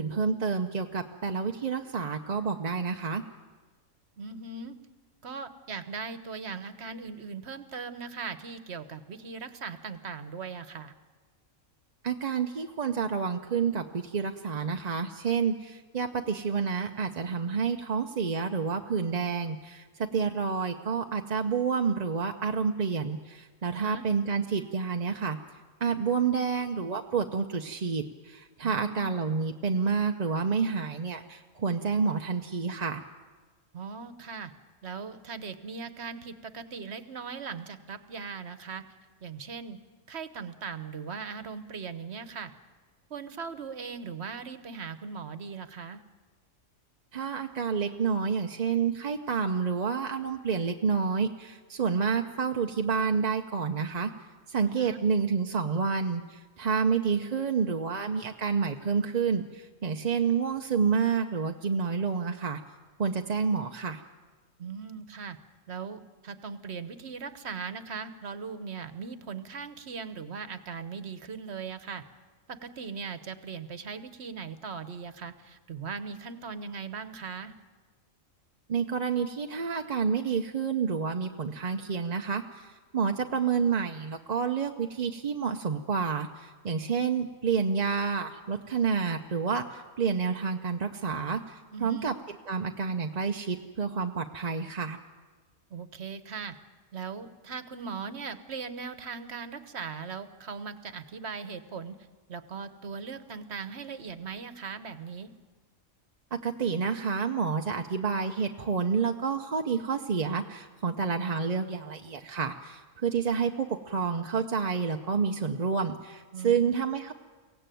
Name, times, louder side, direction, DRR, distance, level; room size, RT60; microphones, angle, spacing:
voice 1, 0.0-3.2 12.0-25.4 25.8-33.0 47.1-54.1 54.5-62.6 63.0-64.0 78.7-92.2 92.5-95.0 106.3-117.1, right 5 dB, 40° right, 4 dB, 0.7 m, -29 dB
voice 2, 4.2-4.7 5.2-10.9 23.7-24.0 28.6-29.1 33.7-34.5 34.8-38.8 39.2-39.8 40.1-42.5 43.1-46.0 54.8-55.0 64.6-65.4 65.7-72.0 72.5-77.5 91.7-92.1 95.7-96.5 96.9-102.0 102.3-105.3 116.3-116.7, right 5 dB, 55° right, 11 dB, 1.3 m, -39 dB
23.5 x 17.0 x 9.2 m, 1.4 s
omnidirectional pair, 1.4 m